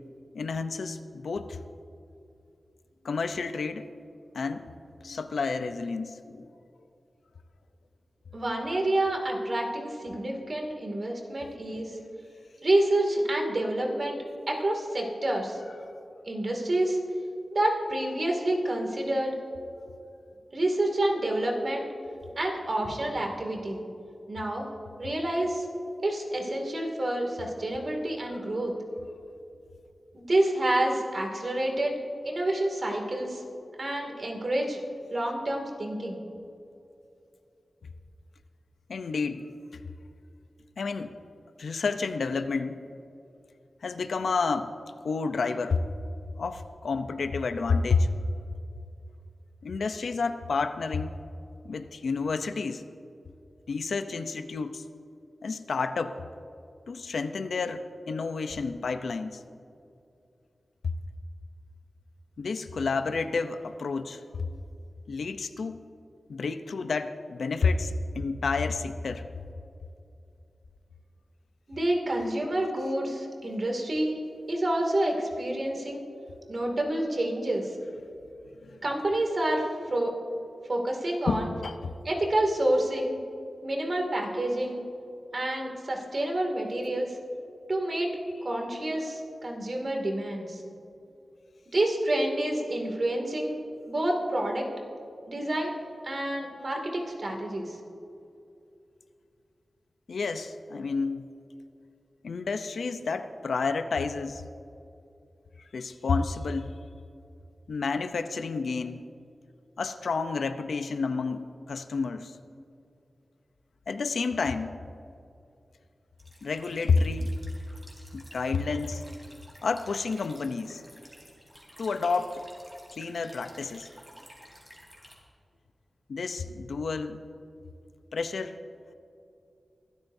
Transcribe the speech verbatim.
enhances both commercial trade and supply resilience. One area attracting significant investment is research and development across sectors. Industries that previously considered research and development an optional activity now realize it's essential for sustainability and growth. This has accelerated innovation cycles and encouraged long term thinking. Indeed, I mean, research and development has become a core driver of competitive advantage. Industries are partnering with universities, research institutes, and startup to strengthen their innovation pipelines. This collaborative approach leads to breakthrough that benefits entire sector. The consumer goods industry is also experiencing notable changes. Companies are fro- focusing on ethical sourcing, minimal packaging, and sustainable materials to meet conscious consumer demands. This trend is influencing both product design and marketing strategies. Yes, I mean industries that prioritizes responsible manufacturing gain a strong reputation among customers. At the same time, regulatory guidelines are pushing companies to adopt cleaner practices. This dual pressure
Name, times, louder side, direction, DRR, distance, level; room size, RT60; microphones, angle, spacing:
voice 1, 0.3-1.6 3.0-3.9 4.3-4.7 5.0-6.5 11.7-11.8 28.3-28.4 38.9-39.5 40.8-41.1 41.6-42.8 43.8-44.7 45.0-45.8 46.4-48.1 49.6-51.1 51.6-52.8 53.7-54.8 55.4-56.2 56.9-59.4 60.8-60.9 62.4-64.5 65.1-65.8 66.3-69.2 78.6-78.8 81.3-82.0 100.1-101.2 102.2-104.4 105.7-106.8 107.7-109.0 109.8-112.4 113.9-114.7 116.4-117.3 118.1-119.0 119.6-120.8 121.8-122.4 122.9-123.9 126.1-127.2 128.1-128.6, left 4 dB, 90° left, 9 dB, 0.6 m, -30 dB
voice 2, 8.3-12.0 12.6-14.2 14.5-15.6 16.3-17.0 17.5-19.3 20.5-21.9 22.4-23.8 24.3-24.7 25.0-25.7 26.0-28.7 30.1-32.0 32.2-33.4 33.8-34.8 35.1-36.2 71.7-74.1 74.5-76.0 76.5-77.8 78.8-79.7 79.9-80.1 80.7-81.5 82.0-83.2 83.6-84.8 85.3-87.2 87.7-88.2 88.4-90.6 91.7-93.6 93.9-94.7 95.3-95.8 96.0-97.8, right 1 dB, 45° right, 1 dB, 2.4 m, -28 dB
sound 1, 116.2-125.1, equal, 10° right, 3.7 m, -53 dB
24.0 x 13.0 x 2.7 m, 2.6 s
wide cardioid pair, 105°, 0 cm